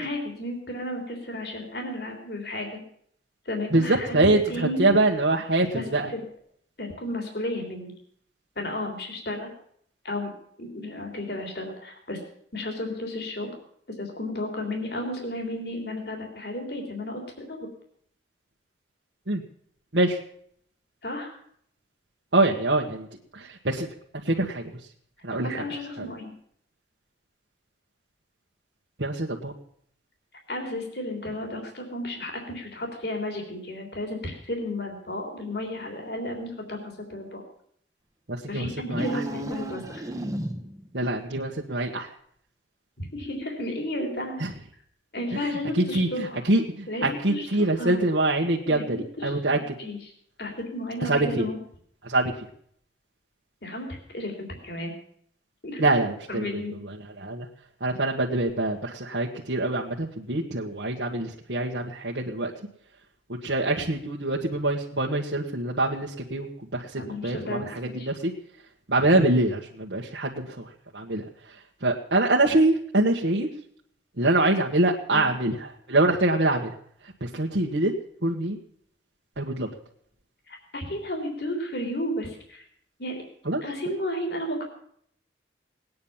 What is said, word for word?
حاجة دي ممكن أنا باكسل عشان أنا اللي أعمل الحاجة، فلما يكون بالظبط، حد فهي تحطيها بقى تاني اللي هو حافز فأنت بقى. ده تكون مسؤولية مني، فأنا اه مش هشتغل أو مش أنا كده كده هشتغل، بس مش هصرف فلوس الشغل، بس هتكون متوقع مني أو مسؤولية مني إن أنا أساعدك في حاجة البيت زي ما أنا قلت في الأول. مم. ماشي. صح؟ اه يعني اه يعني انت بس الفكره في حاجه، بصي احنا اقول بس لك أنا مش حاجه شخص هقول لك. معين. في غسالة اطباق. أنا بس ستيل أنت لو ده أصلا مش حقك مش بتحط فيها ماجيك كده، أنت لازم تغسل الأطباق بالمية على الأقل قبل ما تحطها في غسالة الأطباق، بس تجيب ففي غسالة أكيد مواعين احسن. هتكون هتوسخ. لا لا تجيب غسالة مواعين احلى. يعني إيه بتاع؟ ما ينفعش اكيد نفس في الصبح، اكيد لازم اكيد في نشطفها. غسالة المواعين الجامده دي، انا متاكد. مفيش غسالة المواعين اساعدك فيها أبيض. اساعدك فيها. يا عم تتقرف انت كمان. لا لا مش كده بجد فاهمني؟ والله، انا انا انا انا فعلا بجد بقيت ب- بغسل حاجات كتير قوي عامه في البيت. لو عايز اعمل نسكافيه، عايز اعمل حاجه دلوقتي which I actually do دلوقتي by, my, by myself، اللي انا بعمل نسكافيه وبغسل انا مش كوبايات هقدر وبعمل الحاجات دي نسكافيه. بنفسي. بعملها بالليل عشان ما يبقاش في حد مصوري، فبعملها. فانا انا شايف انا شايف اللي انا عايز اعملها اعملها، لو انا محتاج اعملها اعملها. بس لو انت did it for me I would love it. اكيد هو do for you، بس يعني خلاص. غسيل مواعين انا بكره.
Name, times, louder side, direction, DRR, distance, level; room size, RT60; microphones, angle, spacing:
voice 1, 0.0-2.8 3.4-4.9 5.7-5.8 6.1-6.2 6.8-7.9 8.5-9.5 10.0-10.3 10.6-12.2 12.5-13.5 14.0-17.7 21.0-21.3 25.3-26.3 30.5-37.4 38.5-40.1 43.0-44.4 45.1-46.4 46.9-48.0 48.7-50.0 50.4-51.6 53.6-54.9 55.6-55.9 56.3-56.8 67.0-68.1 75.1-75.3 80.5-82.6 83.0-83.2 83.6-84.6, left 1 dB, 60° left, 3 dB, 3.4 m, -33 dB
voice 2, 3.7-6.1 19.3-19.4 19.9-20.2 22.3-23.1 23.3-23.9 24.2-24.7 25.2-25.6 26.0-26.1 29.0-29.5 38.3-39.2 40.9-42.1 44.4-44.5 45.3-49.0 49.2-49.6 51.0-51.4 52.0-52.5 55.8-57.5 57.8-62.5 63.4-68.3 68.9-71.2 71.8-73.5 74.2-76.7 77.2-77.9 78.2-78.6 79.4-79.7 83.4-83.6, right 2 dB, 75° right, -2 dB, 1.4 m, -25 dB
sound 1, 38.8-40.9, right 1 dB, 20° right, 1.0 m, -33 dB
19.5 x 9.5 x 7.2 m, 0.64 s
head